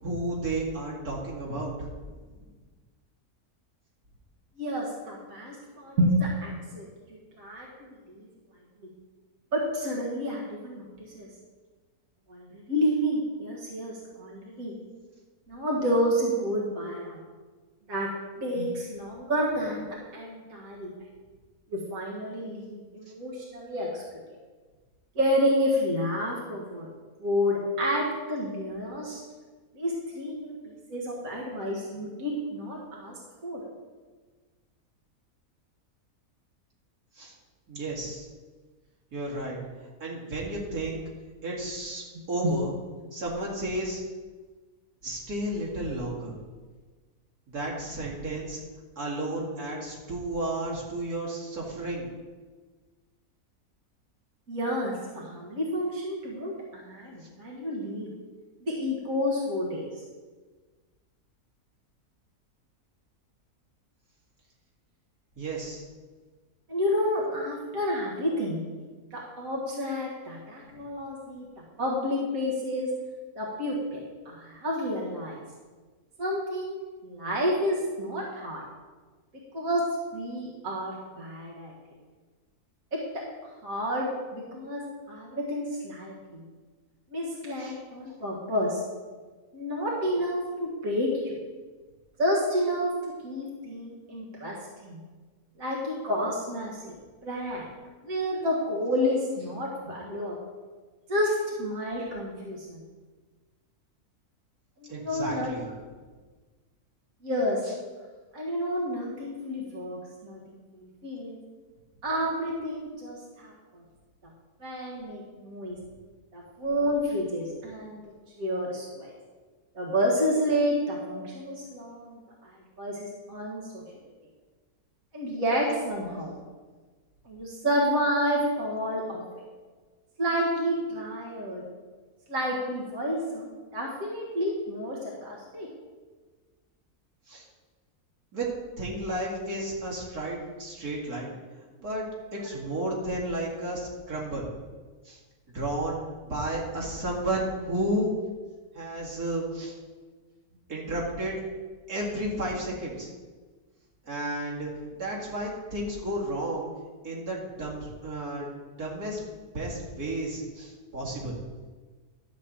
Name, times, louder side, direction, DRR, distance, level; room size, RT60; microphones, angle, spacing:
voice 1, 0.0-1.7 37.1-37.3 37.7-38.3 39.1-39.6 40.0-41.0 41.4-42.7 43.1-44.0 45.0-46.3 47.5-48.6 49.0-52.1 65.4-65.8 70.7-70.8 87.6-87.8 104.9-105.7 137.3-137.5 138.3-138.5 138.8-141.3 141.8-142.1 142.3-144.5 145.0-145.2 145.5-148.1 148.7-149.7 150.7-151.4 151.9-153.1 154.0-156.7 157.0-158.5 158.8-159.2 159.5-161.4, right 1 dB, 80° right, -4 dB, 2.7 m, -32 dB
voice 2, 4.6-7.7 8.1-8.3 8.8-8.9 9.5-11.3 12.3-14.7 15.5-17.2 17.9-18.1 18.4-20.9 21.7-24.0 25.2-26.9 27.2-29.2 29.7-33.6 42.4-42.6 54.5-58.1 58.6-60.0 66.7-68.6 69.1-72.9 73.4-75.4 76.2-76.8 77.0-78.6 79.5-81.7 82.9-83.2 83.6-84.8 85.1-86.4 87.1-88.8 89.5-91.4 92.2-92.9 93.2-94.6 94.8-95.0 95.6-96.9 97.2-97.7 98.0-100.4 101.1-102.8 104.8-105.5 107.2-107.6 108.3-111.4 112.0-113.8 114.2-114.3 114.6-115.7 116.3-118.0 118.4-119.1 119.7-123.8 125.1-126.3 127.2-129.2 130.2-131.6 132.3-135.7 142.4-142.5, equal, 65° right, -4 dB, 2.2 m, -30 dB
12.5 x 4.2 x 7.6 m, 1.4 s
omnidirectional pair, 1.6 m